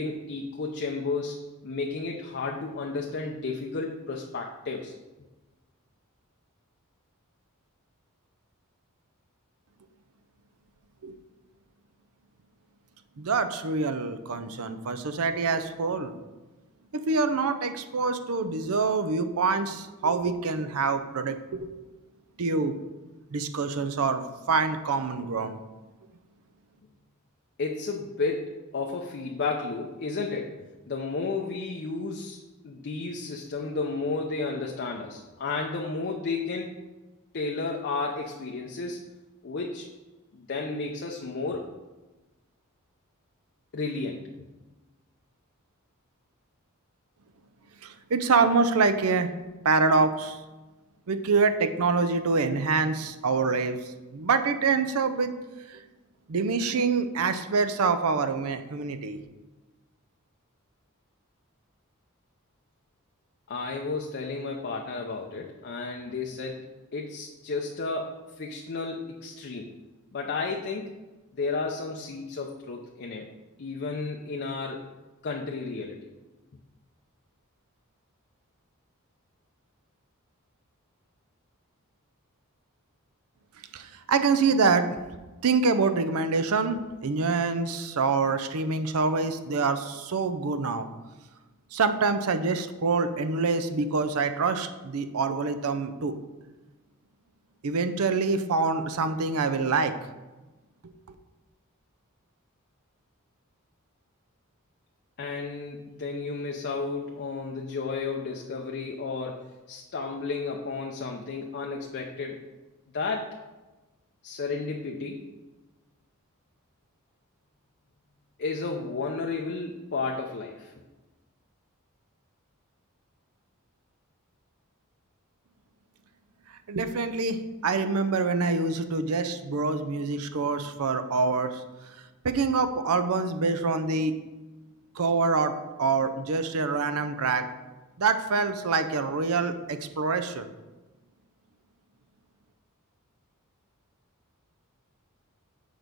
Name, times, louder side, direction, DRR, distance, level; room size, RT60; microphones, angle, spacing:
voice 1, 0.0-4.9 27.6-30.5 30.9-36.7 37.3-39.0 39.4-39.9 40.3-41.7 43.7-44.2 63.5-66.6 66.9-69.7 70.1-70.9 71.4-73.3 73.6-74.9 75.2-76.0 105.2-112.4 112.9-113.4 114.2-115.2 118.4-120.7, left 4 dB, 50° left, 1 dB, 0.6 m, -32 dB
voice 2, 13.2-16.1 16.9-21.7 22.4-22.7 23.3-25.6 47.8-49.3 49.6-50.4 51.1-53.8 54.1-55.3 55.7-55.8 56.3-59.2 83.7-84.9 85.4-90.9 91.7-96.1 97.6-99.9 100.8-100.9 126.7-131.6 132.2-134.1 135.0-137.4 138.0-140.5, right 4 dB, 75° right, 10 dB, 0.6 m, -26 dB
6.4 x 4.6 x 5.1 m, 1.1 s
head